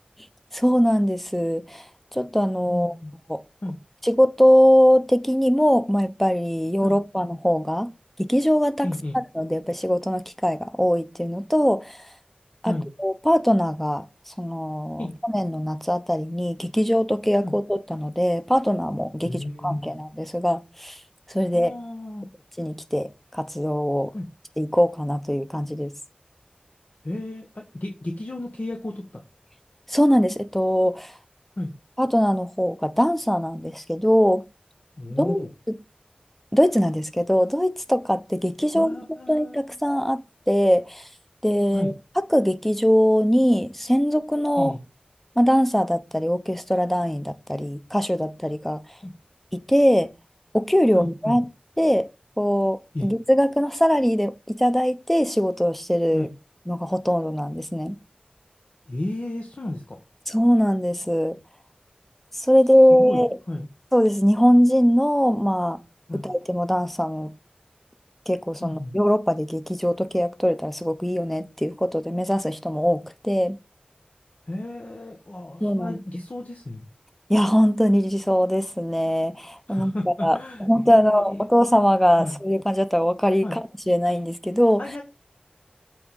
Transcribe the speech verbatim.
そうなんです。ちょっとあの、うん。うん。仕事的にも、まあ、やっぱりヨーロッうん。パの方が、劇場がたくさんあうん。るので、やっぱり仕事の機会が多いっていうのと、あと、うん。パートナーが、その、うん。去年の夏あたりに劇場と契うん。約を取ったので、パートナーも劇場関係なんですが、それあで、こっあちに来て活動ー。うをん。していこうかなという感じです。えー、あ、げ、劇場の契約を取った。そうなんです。えっと、はい。パートナーの方がダンサーなんですけど、おドお。イツ、ドイツなんですけど、ドイツとかって劇場が本当にたくさんあって、で、はい。各劇場に専属の、ええまあ、ダンサーだったり、オーケストラ団員だったり、歌手だったりがいて、お給料はい。はい。をもらって、こう、ええ月額のサラリーでいただいて仕事をしてるはい。のがほとんどなんですね。ええそうなんですか。そうなんです。それで、すごい。はい。そうです。日本人の、まあ、はい。歌い手もダンサーも結構そのヨーうん。ロッパで劇場と契約取れたらすごくいいよねっていうことで目指す人も多くて、ええあ、そうなそれは理んです。想ですね。いや、本当に理想ですね。なんか、本当にあの、おええ父様がはい。そういう感じだったらお分かりはい。かもしれないんですけど、あ、いや、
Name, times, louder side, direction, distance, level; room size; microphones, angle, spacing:
voice 1, 0.5-1.8 2.1-3.0 3.3-3.4 4.0-7.9 8.2-8.9 9.3-12.0 12.6-12.7 13.0-21.0 21.3-21.7 22.6-24.1 24.6-25.9 29.9-31.1 32.0-34.4 35.2-35.4 36.5-39.0 39.3-40.2 40.5-41.0 41.4-41.9 42.3-44.7 45.4-48.8 49.5-50.1 50.5-51.5 51.8-52.1 52.4-56.3 56.7-58.0 60.3-61.4 62.3-63.3 63.9-65.8 66.1-67.3 68.3-73.6 75.6-76.0 77.3-83.6 83.9-84.8, equal, 5° left, 0.8 m, -21 dB
voice 2, 2.7-3.1 3.6-3.8 6.8-7.0 8.8-9.2 12.6-12.9 15.0-15.1 17.4-17.5 19.3-19.9 21.5-22.3 24.1-24.3 27.0-29.2 31.6-31.7 35.0-35.5 38.7-39.6 41.7-41.9 44.6-44.8 49.0-49.1 50.9-51.4 52.9-53.1 56.1-56.3 58.9-60.0 62.9-63.7 66.1-66.3 68.6-68.9 74.5-76.9 79.7-81.5 82.2-82.4 83.4-83.6 84.8-85.0, left 1 dB, 55° left, 1.4 m, -32 dB
7.6 x 3.7 x 5.5 m
wide cardioid pair, 50°, 3 cm